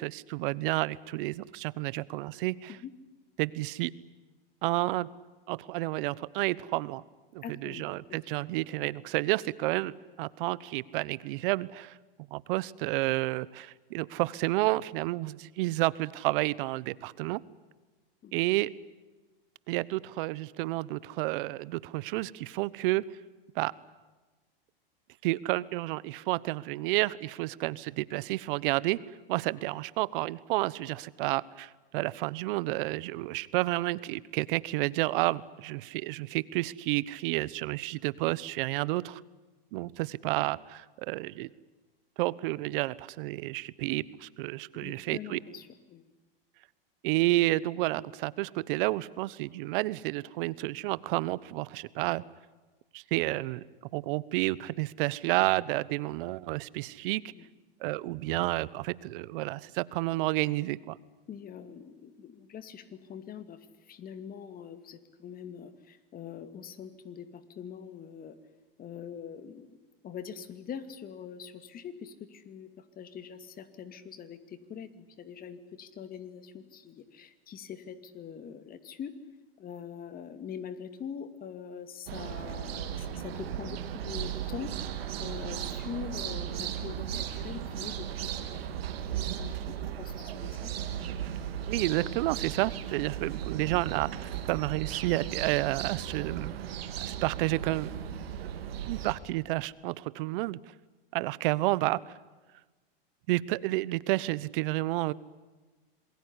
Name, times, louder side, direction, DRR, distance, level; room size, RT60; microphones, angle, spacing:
voice 1, 0.0-2.7 3.4-3.9 4.6-5.1 5.5-7.0 7.3-9.9 10.2-11.9 12.3-17.4 18.3-18.7 19.7-23.0 23.5-23.7 25.2-29.0 29.3-39.2 39.7-41.5 42.2-45.4 47.0-52.2 52.9-53.6 53.9-57.2 57.8-60.9 91.7-96.6 97.0-97.9 98.9-100.6 101.1-102.2 103.3-105.1, right 19 dB, 60° right, 20 dB, 1.1 m, -30 dB
voice 2, 7.4-8.2 18.2-18.3 44.8-46.0 57.3-57.5 61.3-68.4 68.8-69.8 70.0-79.2 79.6-84.8 85.2-89.0 89.4-90.7, left 8 dB, 30° left, 12 dB, 2.5 m, -43 dB
sound 1, 82.1-99.1, right 9 dB, 80° right, 3.0 m, -36 dB
27.5 x 21.0 x 9.9 m, 1.2 s
hypercardioid pair, 120°, 30 cm